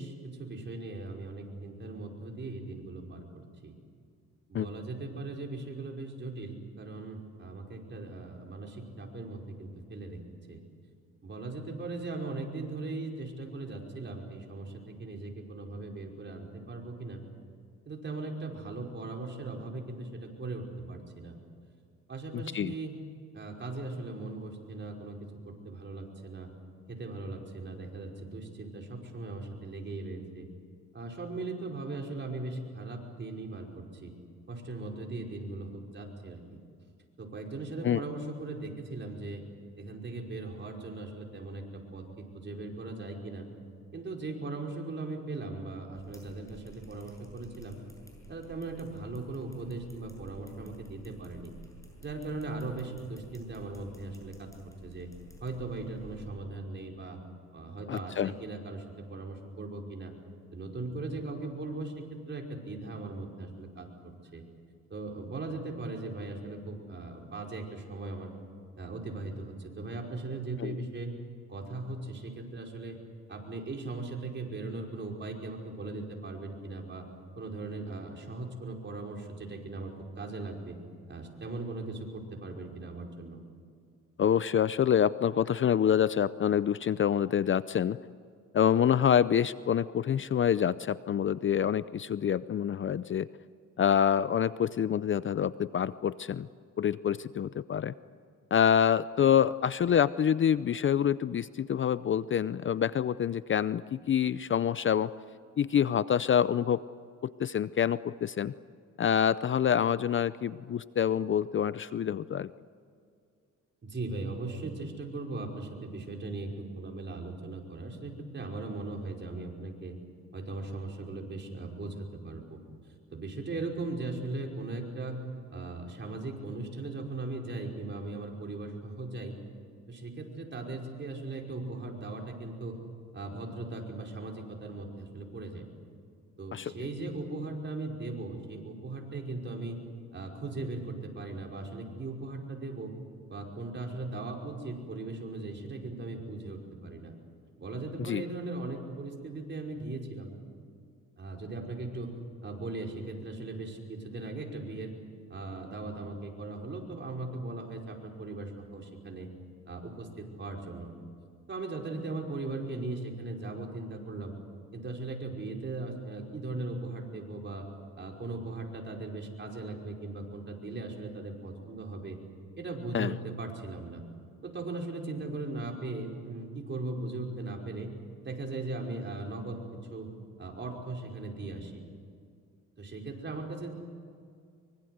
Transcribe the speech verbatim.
বেশ কিছু বিষয় নিয়ে আমি অনেক চিন্তার মধ্য দিয়ে এই দিনগুলো পার করছি। হুম, বলা যেতে পারে যে বিষয়গুলো বেশ জটিল। কারণ আমাকে একটা আ মানসিক চাপের মধ্যে কিন্তু ফেলে রেখেছে। বলা যেতে পারে যে আমি অনেকদিন ধরেই চেষ্টা করে যাচ্ছিলাম এই সমস্যা থেকে নিজেকে কোনোভাবে বের করে আনতে পারবো কিনা। কিন্তু তেমন একটা ভালো পরামর্শের অভাবে কিন্তু সেটা করে উঠতে পারছি না। জি, পাশাপাশি আ কাজে আসলে মন বসছে না, কোনো কিছু করতে ভালো লাগছে না, খেতে ভালো লাগছে না। দেখা যাচ্ছে দুশ্চিন্তা সবসময় আমার সাথে লেগেই রয়েছে। আ সব মিলিতভাবে আসলে আমি বেশ খারাপ দিনই পার করছি। কষ্টের মধ্য দিয়ে দিনগুলো খুব যাচ্ছে আরকি। তো কয়েকজনের সাথে হুম, পরামর্শ করে দেখেছিলাম যে এখান থেকে বের হওয়ার জন্য আসলে তেমন একটা পথ কি খুঁজে বের করা যায় কিনা। কিন্তু যেই পরামর্শগুলো আমি পেলাম বা আসলে যাদের কার সাথে পরামর্শ করেছিলাম, তারা তেমন একটা ভালো কোনো উপদেশ কিংবা পরামর্শ আমাকে দিতে পারেনি। যার কারণে আরো বেশ দুশ্চিন্তা আমার মধ্যে আসলে কাজ করছে যে হয়তোবা এটার কোনো সমাধান নেই বা আ হয়তো আচ্ছা, আছে কিনা, কারো সাথে পরামর্শ করব কিনা। তো নতুন করে যে কাউকে বলব সেক্ষেত্রেও একটা দ্বিধা আমার মধ্যে আসলে কাজ করছে। তো বলা যেতে পারে যে ভাই আসলে খুব আ বাজে একটা সময় আমার আ অতিবাহিত হচ্ছে। তো ভাই আপনার সাথে যেহেতু হুম, এই বিষয়ে কথা হচ্ছে, সেক্ষেত্রে আসলে আপনি এই সমস্যা থেকে বেরোনোর কোনো উপায় কি আমাকে বলে দিতে পারবেন কিনা? বা কোন ধরনের আ সহজ কোনো পরামর্শ যেটা কিনা আমার খুব কাজে লাগবে, আ তেমন কোনো কিছু করতে পারবেন কিনা আমার জন্য? অবশ্যই। আসলে আপনার কথা শুনে বোঝা যাচ্ছে আপনি অনেক দুশ্চিন্তার মধ্যে দিয়ে যাচ্ছেন এবং মনে হয় বেশ অনেক কঠিন সময়ে যাচ্ছে আপনার মধ্যে দিয়ে। অনেক কিছু দিয়ে আপনার মনে হয় যে আ অনেক পরিস্থিতির মধ্যে দিয়ে হয়তো হয়তো আপনি পার করছেন। কঠিন পরিস্থিতি হতে পারে। আ তো আসলে আপনি যদি বিষয়গুলো একটু বিস্তৃতভাবে বলতেন এবং ব্যাখ্যা করতেন যে কেন কি, কি সমস্যা এবং কি, কি হতাশা অনুভব করতেছেন, কেন করতেছেন? আ তাহলে আমার জন্য আরকি বুঝতে এবং বলতে অনেকটা সুবিধা হতো আরকি। জি ভাই, অবশ্যই চেষ্টা করব আপনার সাথে বিষয়টা নিয়ে একটু খোলামেলা আলোচনা করার। সেক্ষেত্রে আমারও মনে হয় যে আমি আপনাকে হয়তো আমার সমস্যাগুলো বেশ আ বোঝাতে পারবো। তো বিষয়টা এরকম যে আসলে কোনো একটা আ সামাজিক অনুষ্ঠানে যখন আমি যাই কিংবা আমি আমার পরিবার সহ যাই, তো সেক্ষেত্রে তাদেরকে আসলে একটা উপহার দেওয়াটা কিন্তু আ ভদ্রতা কিংবা সামাজিকতার মধ্যে আসলে পড়ে যায়। তো আসলেই। সেই যে উপহারটা আমি দেব, সেই উপহারটাই কিন্তু আমি আ খুঁজে বের করতে পারি না বা আসলে কি উপহারটা দেব বা কোনটা আসলে দেওয়া উচিত পরিবেশ অনুযায়ী, সেটা কিন্তু আমি বুঝে উঠতে পারি না। বলা যেতে জি। পারে এই ধরনের অনেক পরিস্থিতিতে আমি গিয়েছিলাম। আ যদি আপনাকে একটু আ বলি, সেক্ষেত্রে আসলে বেশ কিছুদিন আগে একটা বিয়ের আ দাওয়াত আমাকে করা হলো। তো আমাকে বলা হয়েছে আপনার পরিবার সহ সেখানে আ উপস্থিত হওয়ার জন্য। তো আমি যথারীতি আমার পরিবারকে নিয়ে সেখানে যাবো চিন্তা করলাম। কিন্তু আসলে একটা বিয়েতে আস আ কি ধরনের উপহার দেবো বা আ কোন উপহারটা তাদের বেশ কাজে লাগবে কিংবা কোনটা দিলে আসলে তাদের পছন্দ হবে, এটা বুঝে হ্যাঁ, উঠতে পারছিলাম না। তো তখন আসলে চিন্তা করে না পেয়ে উম কি করব বুঝে উঠতে না পেরে দেখা যায় যে আমি আ নগদ কিছু আ অর্থ সেখানে দিয়ে আসি। তো সেক্ষেত্রে আমার কাছে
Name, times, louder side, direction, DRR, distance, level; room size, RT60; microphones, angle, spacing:
voice 1, 0.0-3.8 4.5-10.2 10.5-10.6 11.2-17.2 17.9-21.4 22.1-23.0 23.3-25.2 25.5-26.5 26.9-30.5 30.9-34.1 34.5-36.6 37.2-39.4 39.8-42.0 42.3-43.5 43.9-47.8 48.3-51.5 52.0-54.5 54.8-55.1 55.4-57.2 57.5-58.8 59.1-60.1 60.5-64.4 64.9-68.3 68.8-71.1 71.5-73.0 73.3-77.0 77.4-80.8 81.1-83.4 113.8-120.0 120.3-122.6 123.1-125.2 125.5-129.4 129.9-132.8 133.1-135.7 136.4-139.8 140.1-142.9 143.3-147.1 147.6-150.3 151.2-152.1 152.4-154.9 155.3-159.3 159.7-160.9 161.5-164.3 164.7-167.7 168.0-172.2 172.6-174.0 174.4-177.9 178.2-179.6 179.9-180.1 180.4-181.8 182.8-183.7, right 2 dB, 35° right, 1 dB, 5.4 m, -39 dB
voice 2, 22.3-22.7 37.8-38.0 57.9-58.3 70.6-70.8 84.2-88.0 88.5-93.3 93.8-96.5 96.8-97.9 98.5-105.1 105.6-106.8 107.2-108.5 109.0-112.5 136.5-136.7 148.0-148.2 172.9-173.1, left 8 dB, 40° left, 16 dB, 0.6 m, -27 dB
sound 1, 45.9-56.3, equal, 10° left, 7.6 m, -52 dB
24.5 x 23.5 x 8.0 m, 2.2 s
cardioid pair, 90°, 30 cm